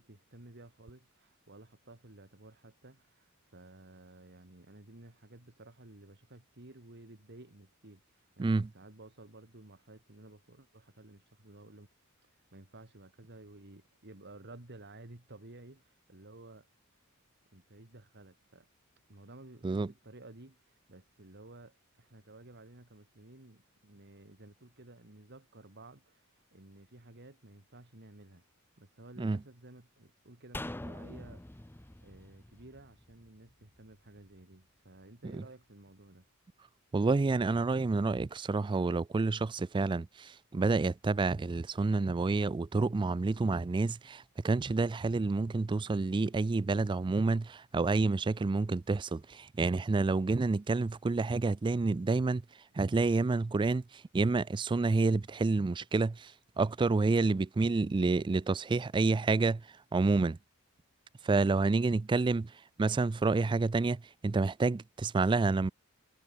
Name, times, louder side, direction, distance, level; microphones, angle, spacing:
voice 1, 0.0-11.9 12.2-16.7 17.5-18.7 19.1-28.4 28.8-36.2, right 2 dB, 50° right, 2.4 m, -54 dB
sound 1, 30.5-33.9 34.2-34.3, left 1 dB, 10° left, 0.7 m, -45 dB
voice 2, 36.9-40.1 40.5-44.2 44.4-47.5 47.7-49.2 49.6-52.4 52.8-53.8 54.1-56.1 56.6-59.6 59.9-60.4 61.3-62.5 62.8-64.0 64.2-65.7, right 3 dB, 20° right, 0.3 m, -28 dB
head